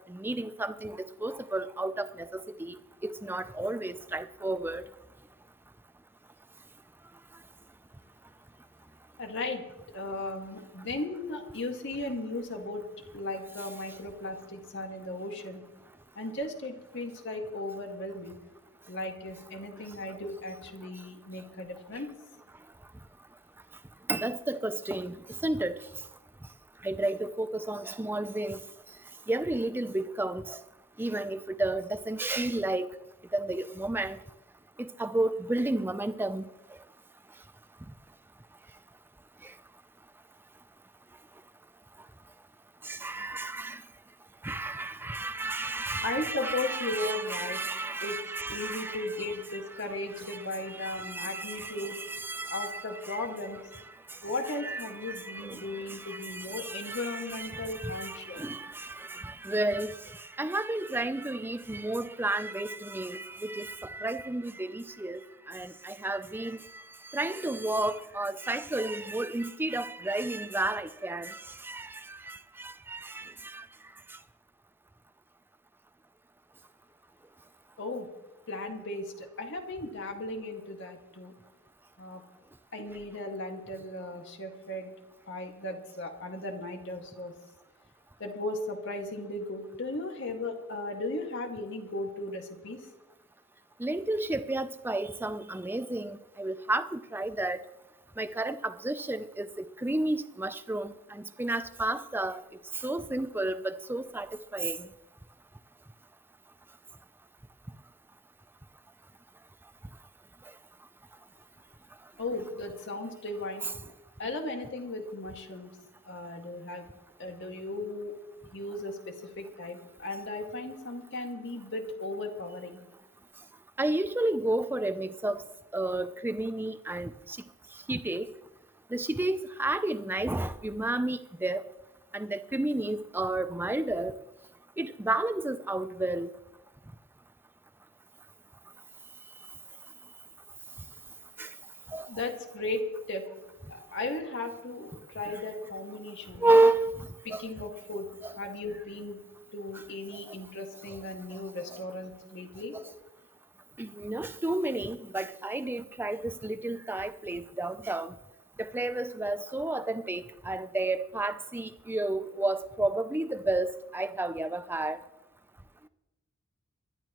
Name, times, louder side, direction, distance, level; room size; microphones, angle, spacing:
voice 1, 0.1-4.8 24.1-25.2 25.4-25.8 26.8-28.6 29.3-30.6 31.0-32.9 33.3-34.2 34.8-36.5 39.4-39.5 42.8-43.8 44.4-49.3 50.2-53.3 53.7-53.8 54.6-73.7 93.8-97.6 98.2-102.4 102.7-104.9 123.8-125.4 125.7-127.4 127.9-128.3 128.9-131.6 132.1-134.1 134.8-136.3 141.4-141.5 141.9-142.1 146.4-147.4 148.2-148.3 151.7-151.8 153.8-158.1 158.6-165.0, right 2 dB, 10° right, 0.5 m, -32 dB
voice 2, 9.2-9.6 9.9-12.8 13.1-15.6 16.2-18.4 18.9-22.1 46.0-47.6 48.0-48.2 48.5-52.0 52.5-53.6 54.2-58.4 77.8-78.1 78.5-81.3 82.0-82.2 82.7-84.9 85.2-87.3 88.2-92.9 112.2-113.7 114.2-115.7 116.0-116.9 117.2-118.1 118.5-122.8 142.1-143.3 143.7-146.5 147.2-148.1 148.4-149.2 149.5-152.7, left 2 dB, 60° left, 1.9 m, -36 dB
23.0 x 12.0 x 3.1 m
head